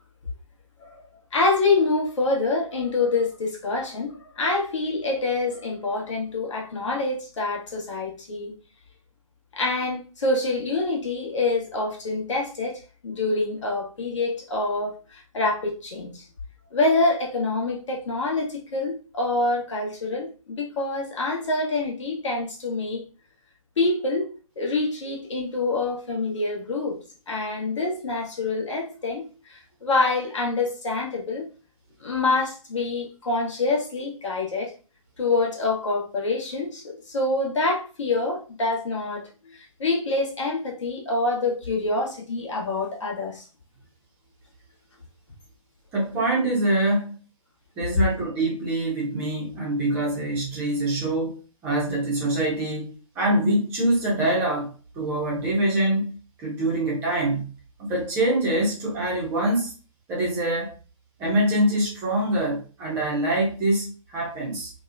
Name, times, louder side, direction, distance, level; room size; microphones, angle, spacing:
voice 1, 0.8-8.5 9.5-16.3 16.7-23.0 23.8-24.3 24.6-27.0 27.3-31.5 32.0-34.7 35.2-43.5 47.9-48.0, left 3 dB, 60° left, 1.0 m, -26 dB
voice 2, 45.9-47.1 47.8-51.3 51.6-57.5 57.8-59.8 60.1-60.7 61.2-64.7, right 1 dB, 10° right, 0.5 m, -24 dB
2.8 x 2.1 x 2.4 m
figure-of-eight pair, 140°, 18 cm